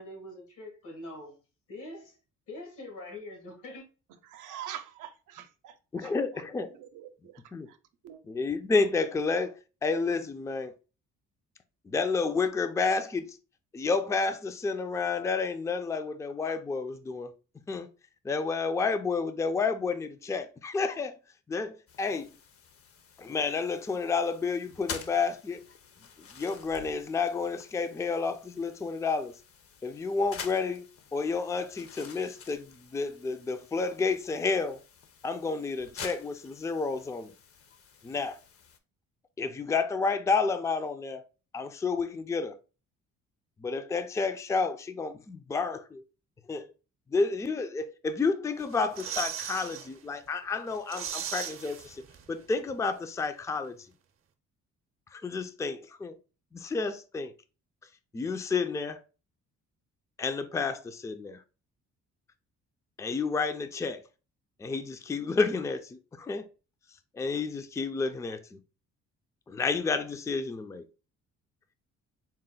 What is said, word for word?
it was a trick, but no, this this shit right here is the real. Yeah, you think that collect? Hey, listen, man. That little wicker basket your pastor sent around, that ain't nothing like what that white boy was doing. that white boy with that white boy need a check. that hey, man, that little twenty dollar bill you put in the basket, your granny is not going to escape hell off this little twenty dollars. If you want granny or your auntie to miss the the, the, the floodgates of hell, I'm gonna need a check with some zeros on it. Now, if you got the right dollar amount on there, I'm sure we can get her. But if that check short, she gonna burn. this, you, if you think about the psychology, like I, I know I'm, I'm cracking jokes and shit, but think about the psychology. Just think, just think. You sitting there, and the pastor sitting there, and you writing the check, and he just keep looking at you, and he just keep looking at you. Now you got a decision to make.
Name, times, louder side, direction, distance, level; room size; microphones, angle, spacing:
voice 1, 0.0-1.4 1.7-2.2 2.5-3.9, left 1 dB, 85° left, 1.6 m, -43 dB
voice 2, 4.2-6.4 6.7-7.8 8.0-8.2, right 10 dB, 85° right, 0.6 m, -45 dB
voice 3, 5.9-6.8 7.5-7.7 8.3-10.7 11.9-13.4 13.7-17.3 17.7-17.9 18.2-21.2 21.5-22.3 23.2-25.6 26.4-29.4 29.8-30.8 31.1-34.8 35.2-37.3 38.0-38.4 39.4-41.2 41.5-42.6 43.6-46.0 46.5-46.7 47.1-53.8 55.1-56.2 56.5-57.3 58.1-59.0 60.2-61.4 63.0-64.0 64.6-66.5 67.1-68.6 69.5-70.9, left 4 dB, 10° left, 0.3 m, -30 dB
sound 1, 21.9-38.8, left 6 dB, 50° left, 0.6 m, -48 dB
sound 2, 48.6-49.9 50.3-50.4 50.7-52.4 52.7-52.8, right 9 dB, 45° right, 0.6 m, -38 dB
4.1 x 2.1 x 3.7 m
cardioid pair, 90°, 30 cm